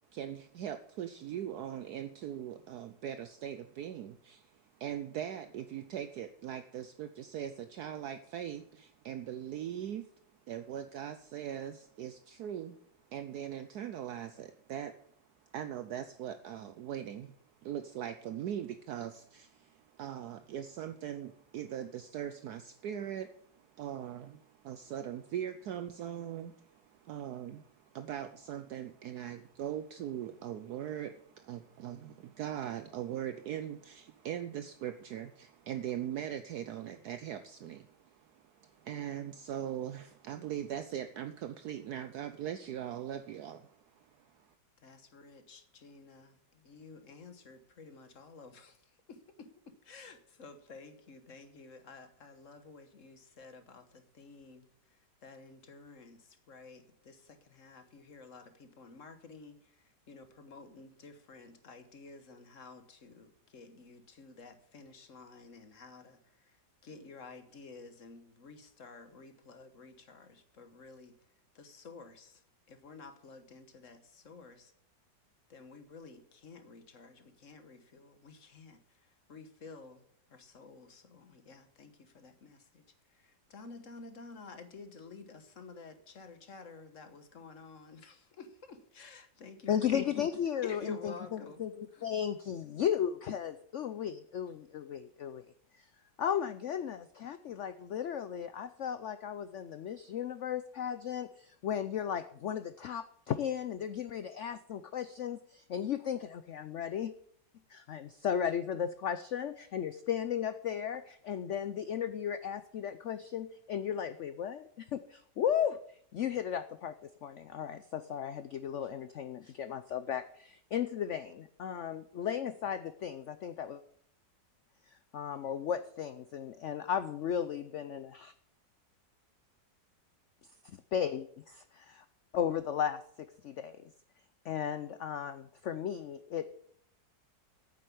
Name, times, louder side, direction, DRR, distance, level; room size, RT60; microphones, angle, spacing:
voice 1, 0.1-10.1 10.5-12.8 13.1-15.0 15.5-17.4 17.6-44.5, right 10 dB, 70° right, 10 dB, 1.1 m, -40 dB
voice 2, 44.8-49.5 49.8-71.2 71.5-72.4 72.7-74.7 75.5-80.0 80.3-90.1 90.6-91.6 91.9-92.1, left 4 dB, 50° left, 10 dB, 1.4 m, -52 dB
voice 3, 89.7-95.4 95.8-95.9 96.2-107.1 107.7-115.8 116.1-123.8 124.9-128.3 130.7-132.0 132.3-133.8 134.4-136.5, left 9 dB, 85° left, 12 dB, 0.6 m, -35 dB
9.2 x 7.6 x 8.4 m, 0.66 s
omnidirectional pair, 1.9 m